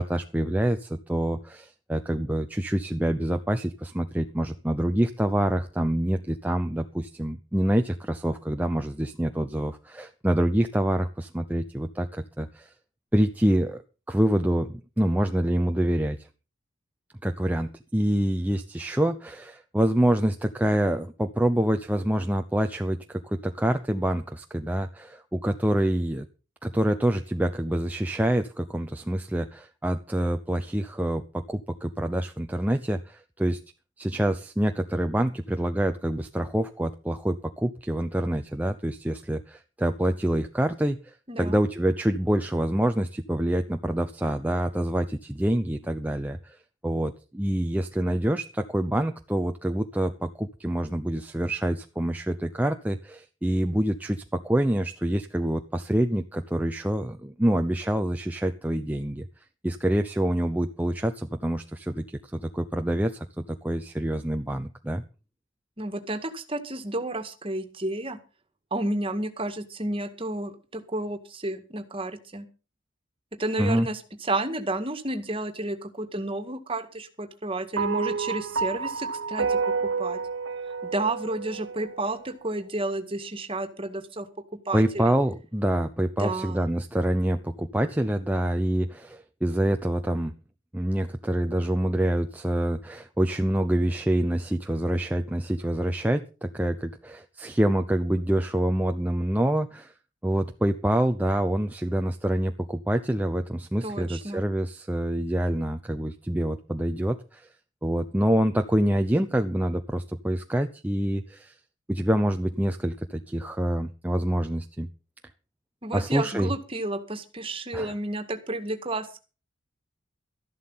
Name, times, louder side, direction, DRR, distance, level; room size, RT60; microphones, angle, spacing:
voice 1, 0.0-12.7 13.1-16.2 17.2-26.3 26.6-31.2 31.5-33.6 34.0-46.6 46.8-59.3 59.6-62.0 62.3-65.0 73.6-73.9 84.7-90.3 90.7-99.9 100.2-107.5 107.8-111.5 111.9-114.9 115.9-116.5 117.7-117.9, right 1 dB, 10° right, 6 dB, 0.7 m, -26 dB
voice 2, 41.3-41.6 65.8-68.2 68.7-72.5 73.4-80.2 80.8-84.3 84.7-85.1 86.2-86.7 103.8-104.4 115.8-119.2, right 2 dB, 25° right, 8 dB, 1.9 m, -31 dB
sound 1, 77.8-82.2, right 5 dB, 65° right, 0.9 m, -29 dB
13.5 x 11.5 x 5.6 m, 0.34 s
head